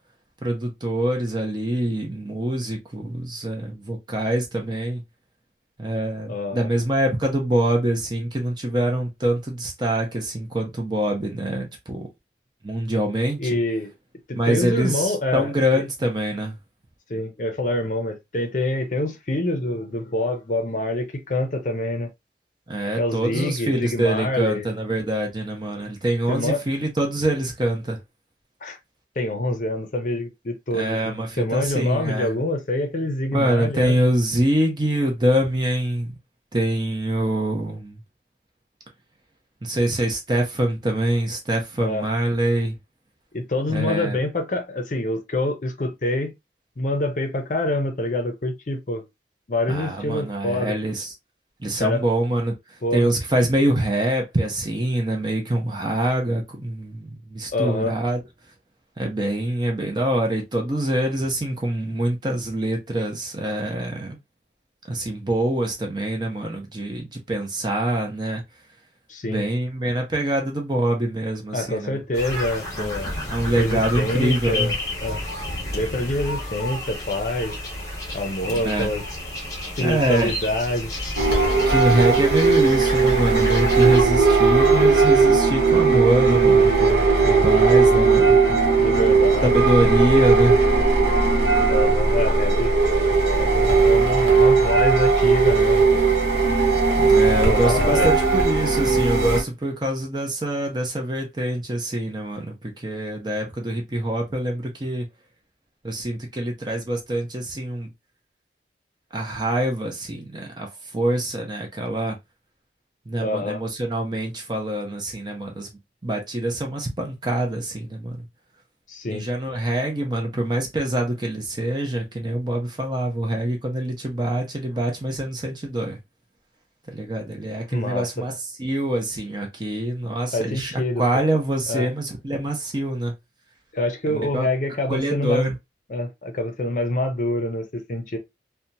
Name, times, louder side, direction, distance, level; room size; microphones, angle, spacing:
voice 1, 0.4-5.0 5.8-12.1 12.6-13.6 14.4-16.6 22.7-28.0 30.7-32.4 33.3-36.2 36.5-38.0 39.6-42.8 43.7-44.2 49.7-51.1 51.6-58.2 59.0-64.2 64.9-68.4 69.2-72.0 72.8-73.0 73.3-74.7 78.5-78.9 79.8-80.3 81.7-88.8 89.4-90.6 97.0-105.1 105.8-107.9 109.1-112.2 113.1-115.7 116.0-118.2 119.1-126.0 126.9-133.1 134.1-134.5 134.9-135.6, right 1 dB, 25° right, 0.5 m, -25 dB
voice 2, 6.3-6.7 13.4-13.9 14.3-15.8 17.1-22.1 23.0-24.7 26.3-26.6 28.6-28.8 29.2-33.9 41.8-42.1 43.3-46.3 46.8-49.1 49.5-50.7 51.8-52.0 52.8-53.1 57.5-58.0 69.1-69.4 71.5-73.2 73.6-75.2 75.7-77.6 78.1-79.0 79.8-80.9 84.7-84.9 87.3-87.5 88.8-89.6 91.7-92.7 93.4-96.1 97.5-98.1 113.2-113.6 118.9-119.3 127.7-128.1 130.3-131.2 131.7-131.9 133.7-135.5 135.9-138.2, left 1 dB, 45° left, 0.6 m, -26 dB
sound 1, 72.1-84.0, left 1 dB, 20° left, 0.9 m, -31 dB
sound 2, 81.2-99.4, right 4 dB, 80° right, 1.0 m, -17 dB
2.8 x 2.2 x 2.6 m
head